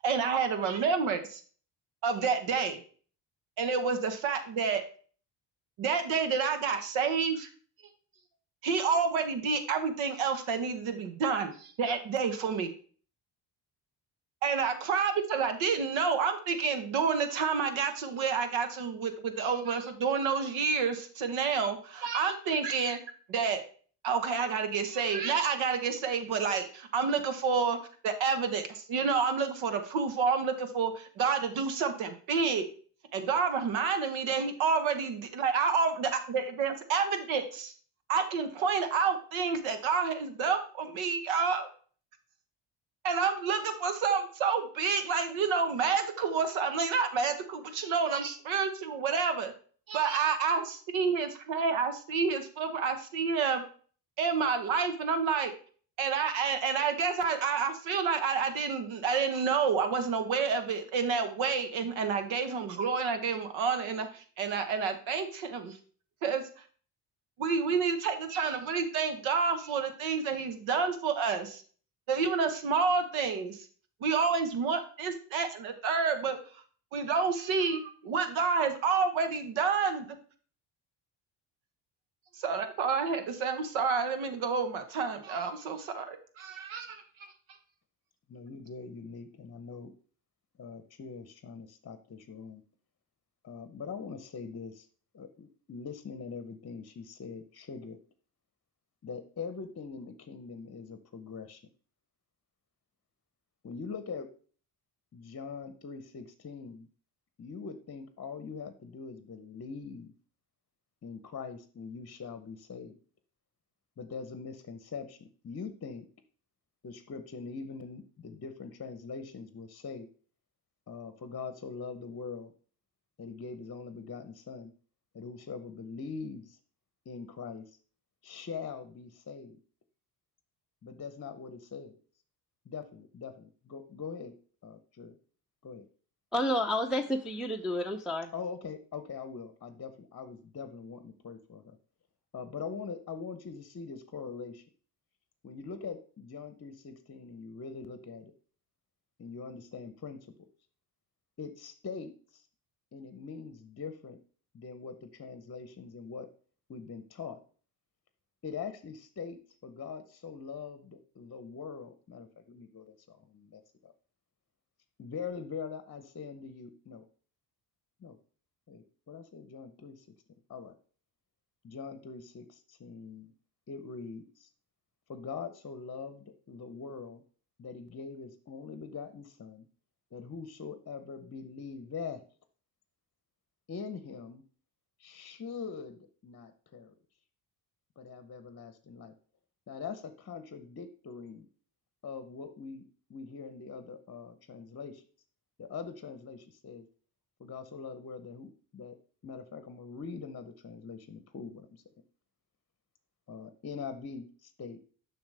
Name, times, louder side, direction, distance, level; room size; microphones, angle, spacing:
voice 1, 0.0-1.4 2.0-2.8 3.6-4.8 5.8-7.5 8.6-12.7 14.4-23.0 23.3-23.6 24.0-27.8 28.0-32.6 33.1-37.7 38.1-41.7 43.0-49.5 49.9-53.6 54.2-55.5 56.0-65.8 66.2-66.4 67.4-71.6 72.1-73.7 74.0-76.4 76.9-80.0 82.4-87.0, right 5 dB, 80° right, 1.3 m, -29 dB
voice 2, 88.3-89.9 90.6-92.6 93.4-94.9 95.1-98.0 99.0-101.6 103.6-104.3 105.1-106.9 107.4-110.1 111.0-113.0 114.0-116.1 116.8-120.1 120.9-122.5 123.2-124.7 125.1-126.6 127.1-127.7 128.2-129.6 130.8-132.0 132.7-134.3 134.6-135.2 135.6-135.8 138.3-141.8 142.3-144.6 145.4-148.3 149.2-150.3 151.4-152.4 152.9-154.2 154.5-156.3 156.7-157.4 158.4-163.9 165.0-167.0 168.0-168.2 168.7-170.1 170.5-170.8 171.6-173.3 173.7-174.5 175.1-177.2 177.6-179.7 180.1-182.2 183.7-184.4 185.0-186.9 188.0-189.1 189.7-191.5 192.0-195.0 195.6-196.9 197.4-199.0 199.2-201.8 203.3-204.8, left 5 dB, 30° left, 0.8 m, -42 dB
voice 3, 136.3-138.3, left 1 dB, ahead, 0.5 m, -30 dB
7.1 x 5.9 x 3.3 m
supercardioid pair, 75°, 46 cm